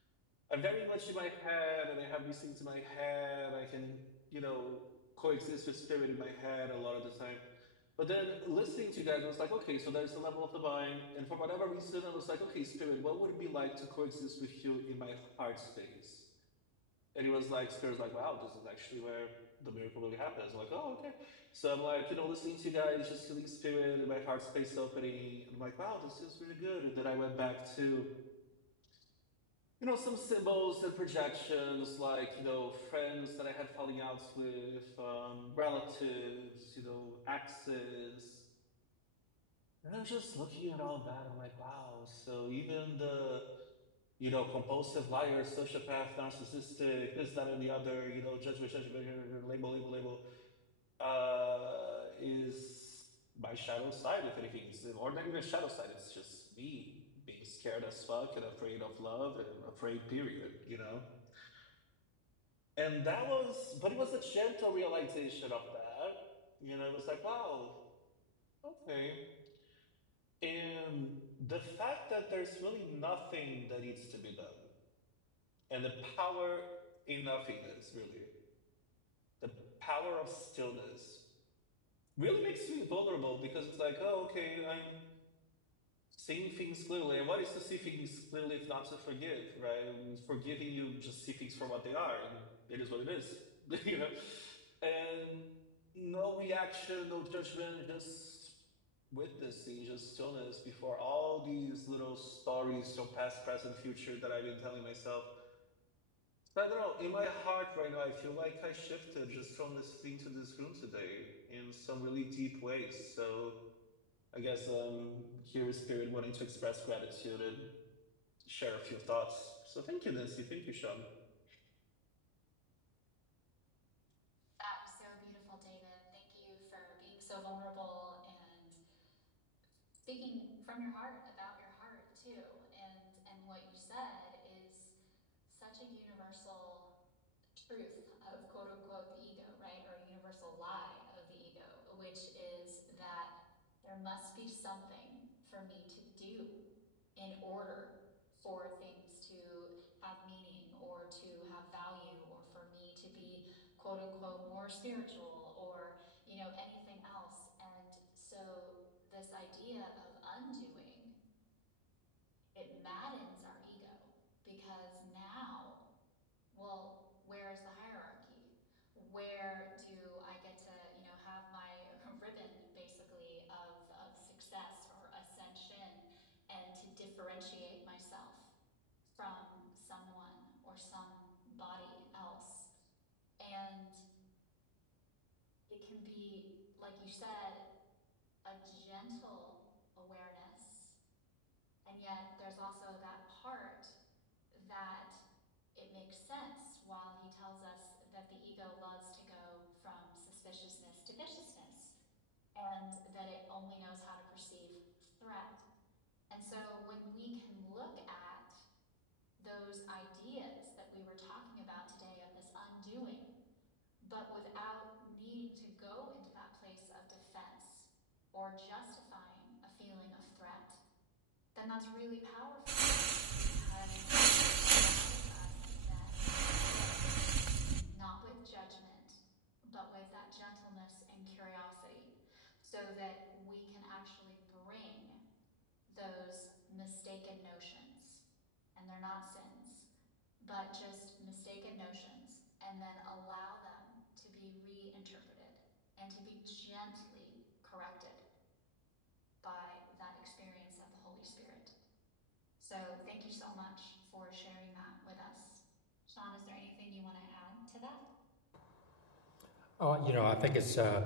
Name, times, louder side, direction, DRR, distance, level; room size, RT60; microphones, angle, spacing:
voice 1, 0.5-4.0 4.3-4.8 5.2-7.7 8.0-16.3 17.1-19.3 19.6-28.1 29.8-38.4 39.8-43.7 44.2-50.5 51.0-53.0 53.4-57.0 57.3-61.0 61.3-61.7 62.8-66.2 66.6-67.7 68.6-69.2 69.6-69.8 70.4-71.1 71.4-74.6 75.7-76.7 77.1-78.3 79.4-79.5 79.8-81.2 82.2-84.9 86.2-94.6 94.8-95.4 95.9-98.5 99.1-105.5 106.6-113.5 114.3-117.7 118.5-121.0 121.5-121.6, left 3 dB, 65° left, 6 dB, 2.0 m, -40 dB
voice 2, 124.6-129.2 130.1-135.1 135.5-136.9 137.7-143.3 143.8-146.6 147.2-147.9 148.3-158.7 159.0-161.1 162.5-164.1 164.4-165.8 166.5-166.9 167.2-178.5 179.1-182.9 183.4-184.1 185.7-186.5 186.8-187.7 188.4-189.6 190.0-190.9 191.8-194.0 194.5-195.2 195.7-201.9 202.5-205.5 206.3-208.7 209.4-213.3 214.0-217.9 218.3-220.8 221.5-227.2 227.9-229.2 229.6-235.2 235.9-238.2 238.8-239.9 240.4-245.5 246.0-247.3 247.6-248.2 249.4-251.7 252.6-255.6 256.1-258.0, left 1 dB, 80° left, 1 dB, 6.8 m, -53 dB
sound 1, 222.7-227.8, right 6 dB, 90° right, 1.5 m, -34 dB
voice 3, 258.5-261.0, left 2 dB, 30° left, 7 dB, 1.7 m, -35 dB
25.0 x 15.5 x 10.0 m, 1.0 s
omnidirectional pair, 1.3 m